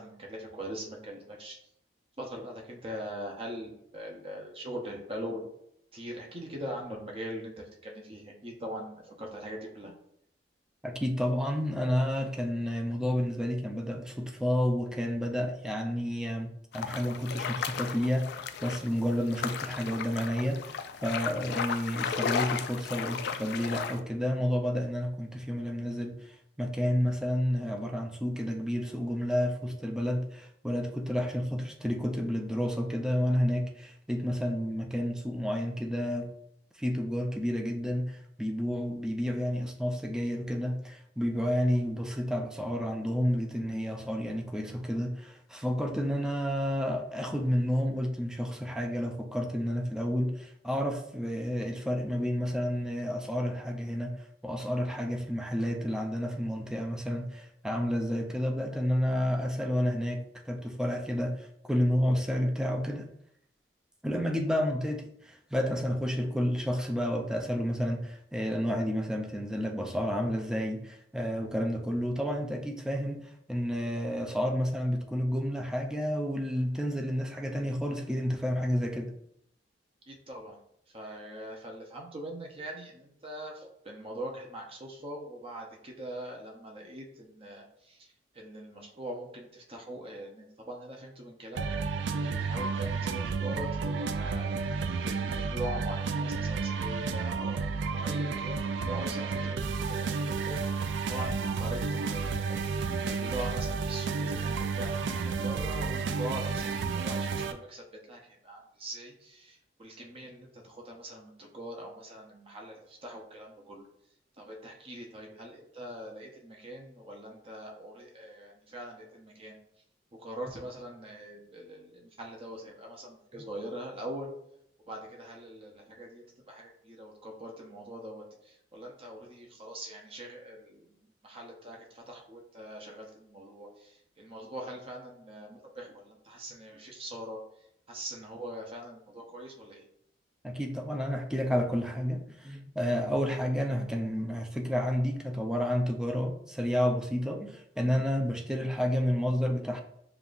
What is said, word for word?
الحاجات الكويسة ما كلمتكش الفترة بتاعتك انت. هل ال- الشغل بقاله كتير؟ احكي لي كده عنه، المجال اللي انت بتتكلم فيه. اكيد طبعا فكرت في الحاجات دي كلها. أكيد طبعا. أنا كان الموضوع بالنسبة لي كان بدأ بصدفة، وكان بدأ يعني عن حاجة ما كنتش مخطط ليها، بس بمجرد ما شفت الحاجة قدام عينيا ف يعني استغليت الفرصة وقلت طب ليه لأ وكده. الموضوع بدأ إن أنا كنت في يوم من الأيام نازل مكان مثلا عبارة عن سوق كده كبير، سوق جملة في وسط البلد، وأنا كنت رايح عشان خاطر أشتري كتب للدراسة وكده. وأنا هناك لقيت مثلا مكان سوق معين كده فيه تجار كبيرة جدا بيبيعوا بيبيعوا يعني أصناف سجاير وكده. بيبيعوا يعني بصيت على الأسعار عندهم لقيت إن هي أسعار يعني كويسة وكده. ففكرت إن أنا آخد منهم، قلت مش هخسر حاجة لو فكرت إن أنا في الأول أعرف آه، الفرق ما بين مثلا أسعار الحاجة هنا وأسعار الحاجة في المحلات اللي عندنا في المنطقة مثلا عاملة إزاي كده. بدأت إن أنا أسأل وأنا هناك، كتبت في ورقة كده كل نوع والسعر بتاعه كده. ولما جيت بقى منطقتي بقيت مثلا اخش لكل شخص بقى وابدا اساله مثلا آه، الانواع دي مثلا بتنزل لك باسعار عامله ازاي، آه، والكلام ده كله. طبعا انت اكيد فاهم ان آه، اسعار مثلا بتكون الجمله حاجه واللي بتنزل للناس حاجه تانية خالص. اكيد انت فاهم حاجه زي كده. اكيد طبعا. ف... فاللي فهمته منك يعني ان انت الموضوع كان معاك صدفة، وبعد كده لما لقيت ان ان المشروع ممكن تفتحه، آه، ان انت طبعا انا فهمته من كلامك ان انت كنت بتحاول تعمل زي تجارة ل- لنوع معين مثلا، سواء سجاير او او ايا كان النوع زي ما انت بتقول كده، ان انت نوع تختار النوع مثلا في السوق اللي انت بتعمل فيه من بره، والنوع تمسك عشان تشوف المكسب بتاعك هيبقى عامل ازاي، والكمية اللي انت تاخدها مثلا من التجار او مثلا المحل اللي هتفتحه والكلام ده كله. طب انت احكي لي، طيب هل انت لقيت المكان ولا انت قري- آه، يعني فعلا لقيت المكان وقررت مثلا آه، ال- ال- المحل دوت هيبقى مثلا حاجة صغيرة الأول، وبعد كده هل ال- الحاجة دي تبقى حاجة كبيرة وتكبرت الموضوع دوت، ولا انت اوريدي خلاص يعني شاغل المحل بتاعك اتفتح وانت شغلت الموضوع؟ الموضوع هل فعلا آه، مربح، ولا انت حاسس ان في خسارة؟ حاسس ان هو فعلا الموضوع كويس ولا ايه؟ اكيد طبعا انا هحكي لك على كل حاجه. آه، اول حاجه انا كان الفكره عندي كانت عباره عن تجاره سريعه وبسيطه، ان انا بشتري الحاجه من المصدر بتاعها.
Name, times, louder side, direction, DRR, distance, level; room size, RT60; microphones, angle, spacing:
voice 1, 0.0-1.6 2.2-5.5 5.9-9.9 80.1-80.6 80.9-88.1 88.3-91.9 92.4-94.8 95.0-100.6 101.1-102.6 103.0-113.9 114.4-119.6 120.1-124.3 124.9-137.4 137.9-139.8, right 1 dB, 35° right, 1 dB, 0.7 m, -42 dB
voice 2, 10.8-36.3 36.8-63.1 64.0-79.2 140.4-149.8, equal, 5° right, 3 dB, 0.4 m, -30 dB
sound 1, 16.7-24.0, left 6 dB, 65° left, 0.3 m, -35 dB
sound 2, 91.5-107.5, right 4 dB, 85° right, 0.4 m, -31 dB
6.8 x 2.4 x 2.5 m, 0.73 s
head